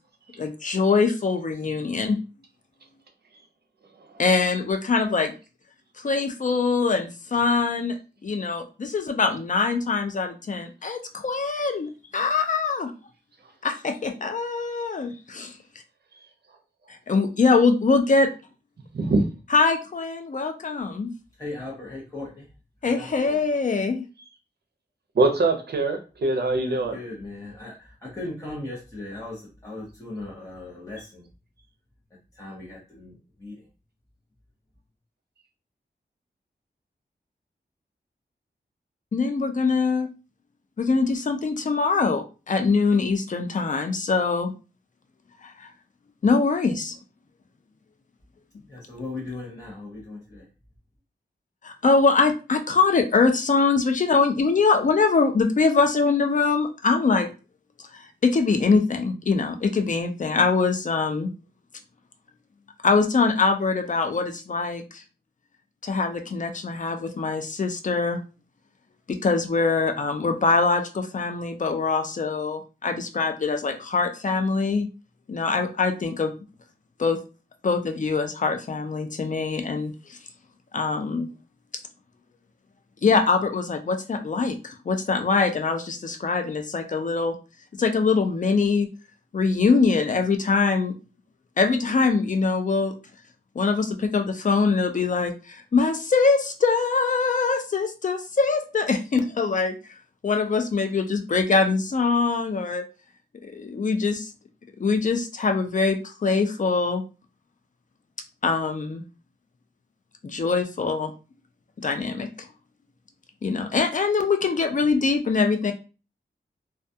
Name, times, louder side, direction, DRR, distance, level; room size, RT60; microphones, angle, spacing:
voice 1, 0.4-2.2 4.2-5.3 6.0-8.0 8.2-12.9 13.6-15.6 17.1-18.3 19.5-21.1 22.8-24.0 39.1-40.1 40.8-44.5 45.4-45.7 46.2-47.0 51.6-57.3 57.9-61.3 62.8-65.0 65.8-68.2 69.2-74.9 75.3-76.3 77.0-77.2 77.6-80.2 80.7-81.3 83.0-87.3 87.8-88.9 89.3-90.9 91.6-93.0 93.6-99.8 100.2-102.8 103.4-104.3 104.8-107.0 108.4-109.0 110.2-111.1 111.8-112.5 113.4-115.7, left 4 dB, 45° left, 6 dB, 0.4 m, -23 dB
voice 2, 18.9-19.3 25.1-27.0, right 2 dB, 65° right, 5 dB, 0.6 m, -23 dB
voice 3, 21.4-22.4 22.8-23.4 26.5-31.3 32.4-33.1 33.4-33.5 48.7-50.4, left 2 dB, 15° left, -6 dB, 0.7 m, -37 dB
2.3 x 2.2 x 2.6 m, 0.32 s
wide cardioid pair, 100°, 18 cm